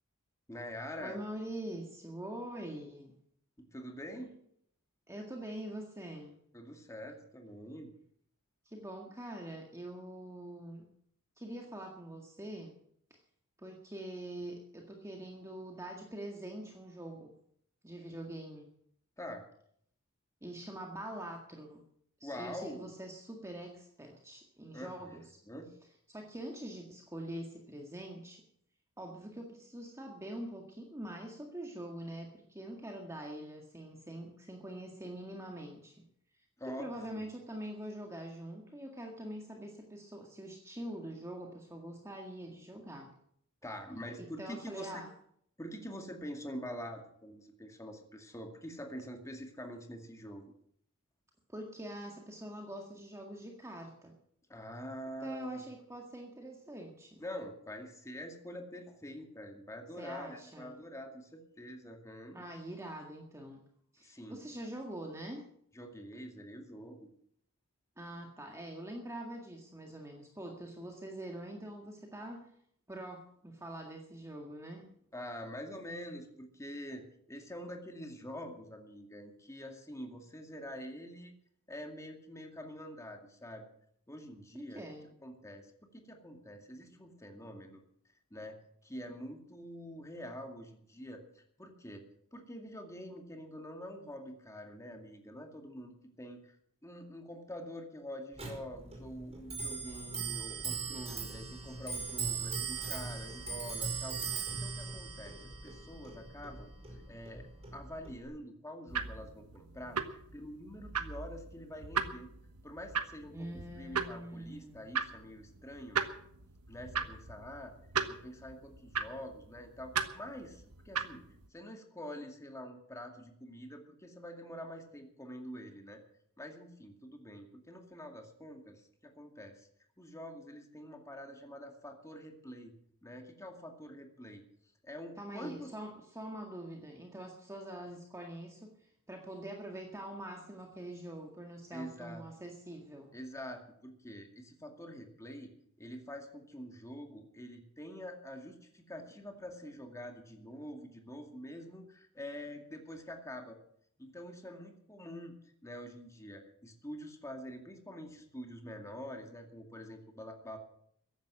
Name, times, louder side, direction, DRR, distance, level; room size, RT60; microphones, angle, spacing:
voice 1, 0.5-1.2 3.6-4.4 6.5-7.9 19.2-19.5 22.2-22.9 24.7-25.7 36.6-37.2 43.6-45.0 45.6-50.5 54.5-55.7 57.2-62.4 64.0-64.4 65.7-67.1 75.1-81.3 81.7-83.6 84.1-84.8 85.2-87.8 88.3-88.6 88.8-92.0 92.3-96.6 96.8-112.3 112.6-116.0 116.7-117.7 118.0-121.2 121.5-126.0 126.4-129.7 130.0-132.7 133.0-134.4 134.8-135.7 141.7-142.2 143.1-145.5 145.8-153.6 154.0-155.3 155.6-160.6, equal, 15° left, 3 dB, 2.3 m, -46 dB
voice 2, 1.0-3.2 5.1-6.3 8.7-10.9 11.4-12.7 13.1-13.2 13.6-17.3 17.8-18.7 20.4-21.8 22.2-25.2 26.1-28.4 29.0-36.1 36.7-43.1 44.2-45.1 51.5-54.2 55.2-57.2 60.0-60.8 62.3-63.6 63.9-65.5 68.0-72.5 72.9-74.9 84.5-85.1 113.3-114.9 135.2-143.1, right 1 dB, 15° right, 1 dB, 1.9 m, -44 dB
Clock, 98.3-108.2, right 5 dB, 30° right, 5.2 m, -39 dB
sound 1, 108.9-121.5, right 5 dB, 80° right, 1.3 m, -39 dB
15.0 x 11.0 x 7.7 m, 0.67 s
head